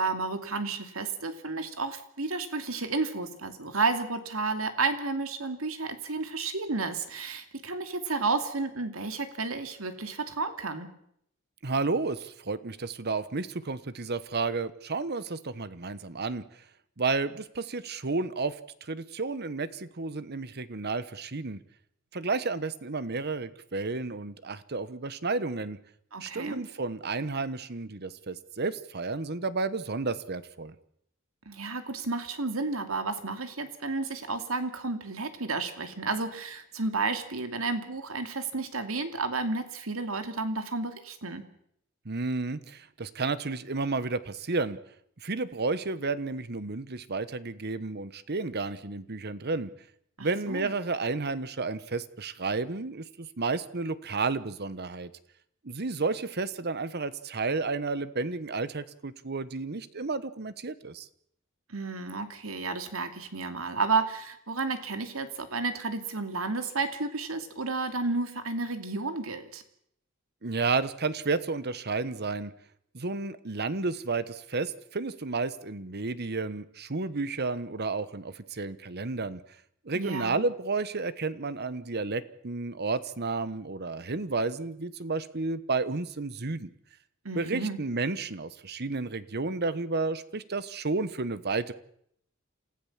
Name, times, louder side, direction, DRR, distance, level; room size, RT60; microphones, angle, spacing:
voice 1, 0.0-10.9 26.1-26.6 31.5-41.4 50.2-50.7 61.7-69.6 79.9-80.4 87.2-87.8, right 3 dB, 90° right, 8 dB, 2.6 m, -32 dB
voice 2, 11.6-16.4 17.0-18.6 18.8-21.6 22.1-25.8 26.2-30.7 42.0-44.8 45.2-49.7 50.2-55.1 55.6-61.1 70.4-72.5 72.9-79.4 79.8-86.7 87.3-91.7, right 3 dB, 50° right, 15 dB, 1.2 m, -31 dB
28.0 x 15.5 x 7.4 m, 0.70 s
head